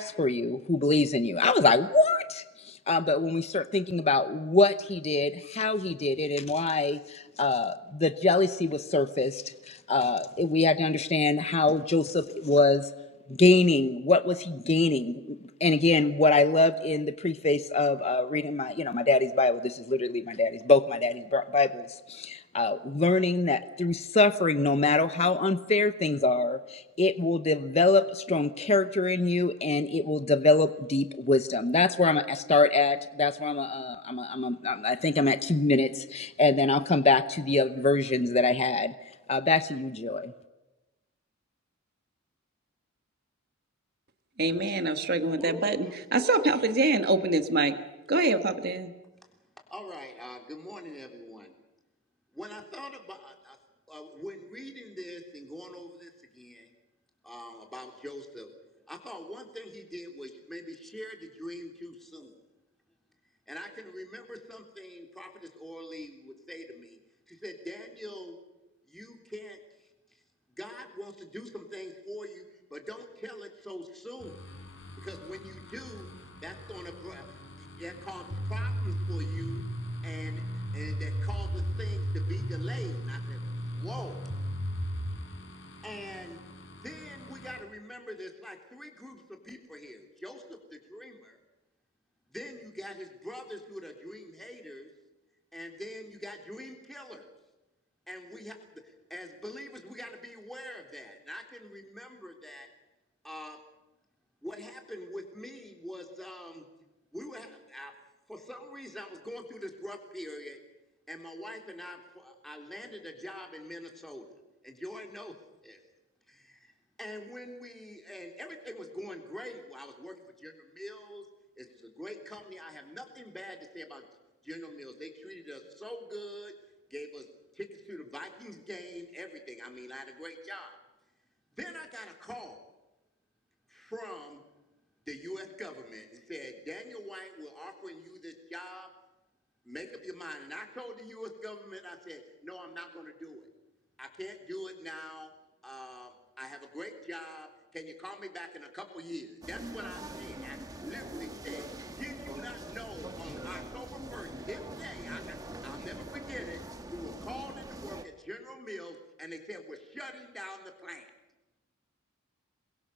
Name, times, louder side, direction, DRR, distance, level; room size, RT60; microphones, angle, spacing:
voice 1, 0.0-12.9 13.3-38.9 39.3-40.3, left 3 dB, 30° left, 13 dB, 0.7 m, -24 dB
voice 2, 44.4-45.8 46.1-47.7 48.1-48.9, right 2 dB, 45° right, 10 dB, 1.4 m, -25 dB
voice 3, 45.2-46.6 49.7-51.5 52.3-53.6 53.9-56.8 57.2-58.5 58.9-62.3 63.5-67.0 67.3-68.3 68.9-70.2 70.5-74.4 75.0-76.1 76.4-79.6 80.0-83.4 83.7-84.2 85.3-85.4 85.8-86.4 86.7-91.4 92.3-94.9 95.5-97.3 98.1-102.7 103.2-103.6 104.4-106.7 107.1-107.9 108.3-110.6 111.1-114.3 114.6-115.3 115.6-115.8 116.3-116.7 117.0-121.3 121.6-124.0 124.4-126.5 126.9-127.3 127.5-130.8 131.5-132.6 133.7-134.4 135.0-138.9 139.6-143.5 144.0-145.3 145.6-151.7 152.0-156.6 156.9-161.1, equal, ahead, 2 dB, 3.4 m, -44 dB
sound 1, 74.2-87.6, left 1 dB, 60° left, 4.0 m, -49 dB
sound 2, 78.3-85.2, equal, 75° right, 5.3 m, -33 dB
sound 3, 149.4-158.1, right 1 dB, 15° right, 1.3 m, -43 dB
28.0 x 22.5 x 6.7 m, 1.0 s
head